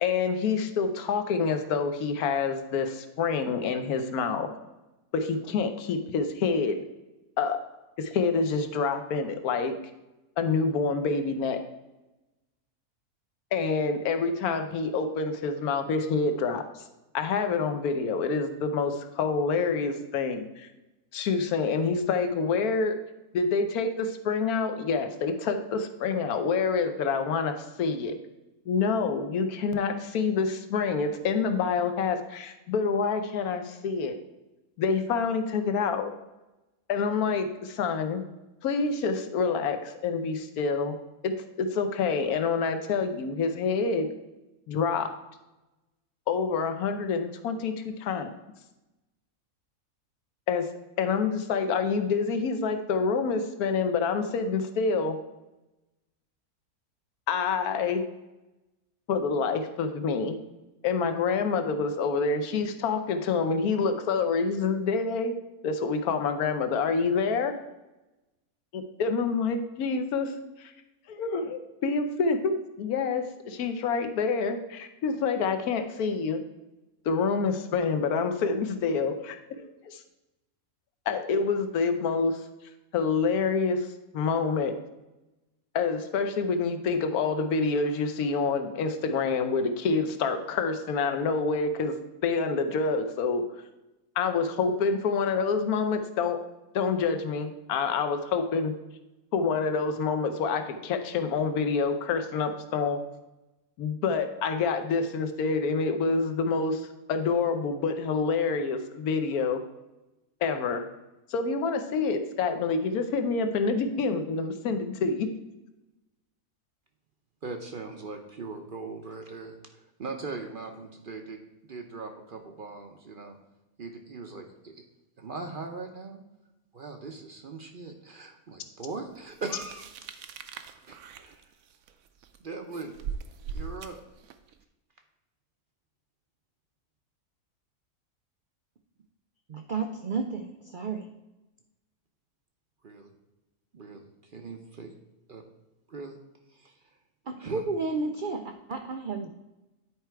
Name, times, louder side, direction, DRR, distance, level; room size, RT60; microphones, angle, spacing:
voice 1, 0.0-4.5 5.1-6.8 7.4-7.6 8.0-9.7 10.4-11.6 13.5-16.8 17.1-20.7 21.1-23.0 23.3-28.1 28.7-34.2 34.8-36.1 36.9-38.2 38.6-41.0 41.2-44.1 44.7-45.1 46.3-48.3 50.5-50.7 51.0-55.2 57.3-58.0 59.1-60.4 60.8-65.4 65.6-67.6 68.7-70.7 71.1-76.4 77.0-80.0 81.1-82.4 82.9-83.9 84.1-84.7 85.7-92.0 92.2-93.4 94.2-96.4 96.7-98.7 99.3-103.0 103.8-109.6 110.4-110.8 111.3-115.3, left 4 dB, 75° left, 8 dB, 1.3 m, -27 dB
voice 2, 117.4-123.4 123.8-124.8 125.2-126.2 126.7-129.9 130.5-130.6 130.9-131.4 132.4-133.0 133.5-134.0 142.8-143.1 143.7-144.0 144.3-144.9 145.3-145.4 145.9-146.2 146.5-146.7 147.4-147.6, right 3 dB, 50° right, 4 dB, 0.7 m, -40 dB
sound 1, 129.4-134.5, right 6 dB, 70° right, 1.0 m, -40 dB
voice 3, 139.5-141.1 147.3-149.3, right 4 dB, 90° right, 5 dB, 0.4 m, -32 dB
9.9 x 4.6 x 4.5 m, 1.0 s
omnidirectional pair, 1.6 m